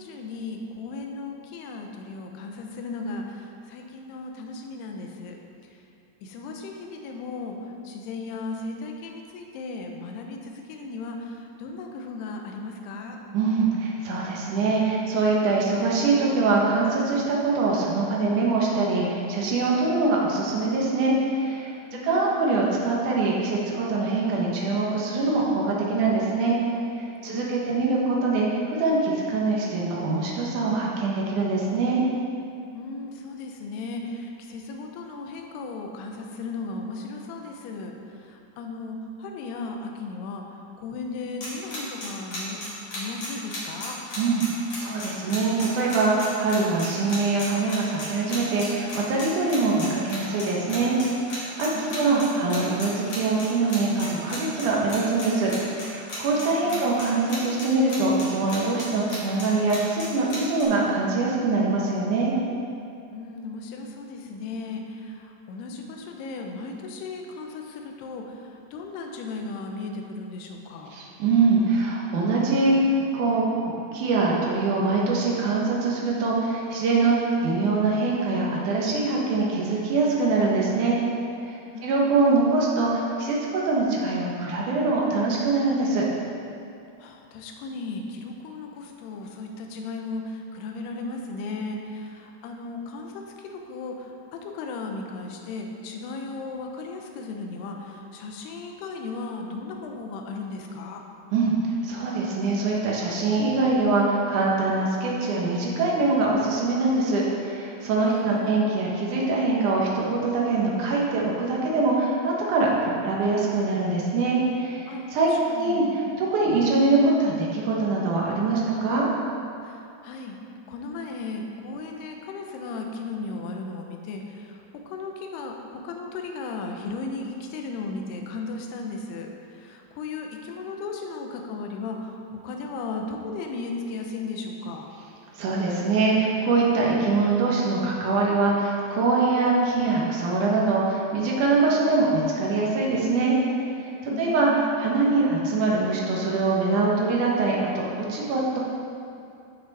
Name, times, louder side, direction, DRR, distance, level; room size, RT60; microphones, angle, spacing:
voice 1, 0.0-5.4 5.7-5.8 6.2-13.2 21.9-22.6 27.3-27.9 32.7-42.6 42.9-44.0 51.7-52.4 56.3-57.0 63.1-70.9 81.7-82.3 87.0-101.0 108.0-108.7 114.9-116.0 119.6-120.4 120.7-134.9 144.1-144.7, left 3 dB, 75° left, 2 dB, 2.8 m, -36 dB
voice 2, 13.3-26.6 27.2-28.5 28.7-32.1 44.2-44.4 44.8-51.0 51.2-51.7 52.0-55.5 55.8-62.3 70.9-72.8 73.1-81.0 81.5-81.6 81.8-86.1 101.3-101.5 101.8-115.3 115.6-115.8 116.2-119.1 135.4-143.4 143.8-144.5 144.8-148.6, right 3 dB, 65° right, -3 dB, 2.2 m, -23 dB
sound 1, 41.4-60.6, left 2 dB, 40° left, 3.0 m, -35 dB
14.5 x 6.1 x 4.2 m, 2.6 s
omnidirectional pair, 4.9 m